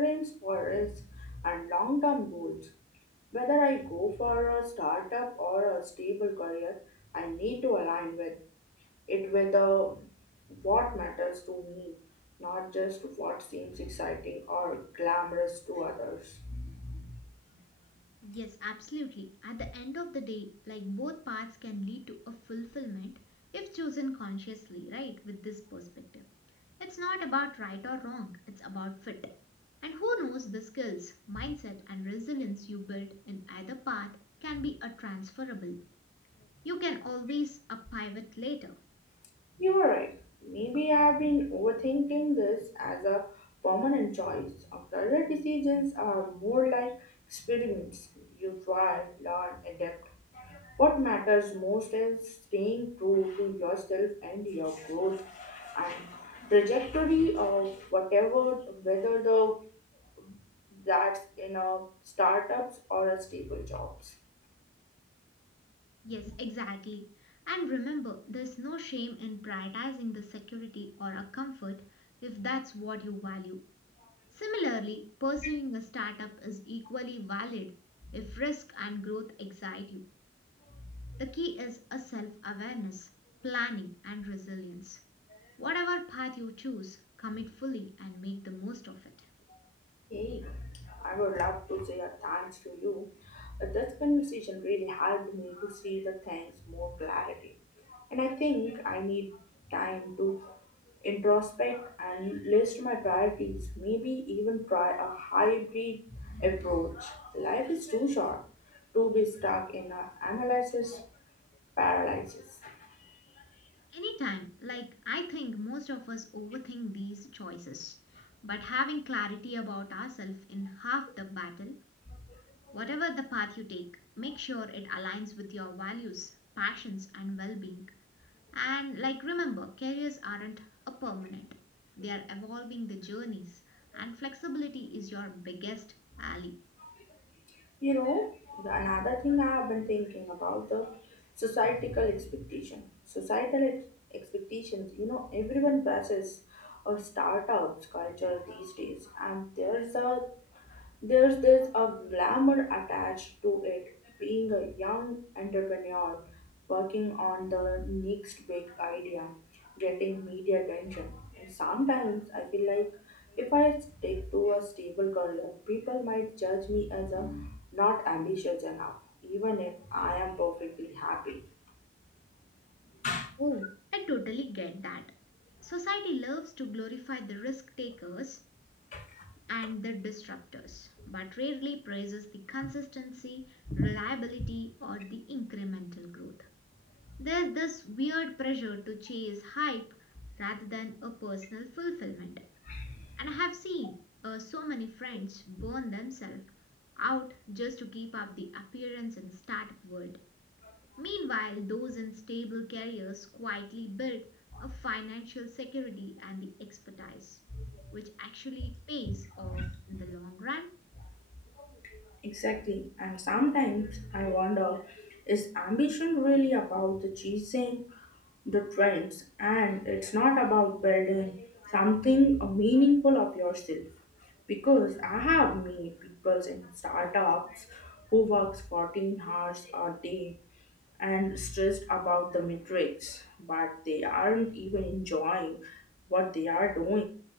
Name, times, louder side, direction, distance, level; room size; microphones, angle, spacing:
voice 1, 0.0-2.6 3.3-6.8 7.1-8.4 9.1-10.0 10.5-11.9 12.4-17.1 39.6-40.1 40.4-46.9 47.3-48.0 48.4-50.0 50.3-59.6 60.2-60.4 60.8-61.9 62.2-63.9 81.0-81.2 90.1-97.5 97.9-99.4 99.7-100.6 101.0-108.4 108.9-111.0 111.8-112.7 136.8-136.9 137.8-141.0 141.4-142.8 143.1-143.8 144.1-150.3 150.7-153.9 154.2-156.2 156.7-159.3 159.6-169.0 169.2-171.4 173.0-173.3 178.9-179.3 183.7-183.9 192.7-192.9 200.6-200.7 207.5-207.7 209.5-209.6 211.6-218.1 218.4-223.9 224.5-230.3 231.0-235.8 236.1-237.0, left 2 dB, 45° left, 1.4 m, -30 dB
voice 2, 18.2-23.1 23.5-25.8 26.1-26.2 26.8-28.3 28.6-29.1 29.8-34.1 34.4-35.8 36.6-38.7 66.0-67.0 67.5-71.8 72.2-73.6 74.4-77.7 78.1-80.0 81.2-83.1 83.4-85.0 85.6-89.3 113.9-117.9 118.4-121.7 122.7-123.8 124.2-126.3 126.6-127.8 128.5-130.7 131.0-131.5 132.0-133.4 133.9-135.8 136.2-136.5 173.4-173.6 173.9-175.0 175.6-178.4 179.5-186.3 187.2-189.8 190.4-192.4 193.2-193.9 194.2-196.4 197.0-200.1 201.0-204.2 204.6-206.5 207.0-207.4 207.9-210.7, left 2 dB, 75° left, 1.1 m, -37 dB
11.5 x 5.2 x 2.8 m
head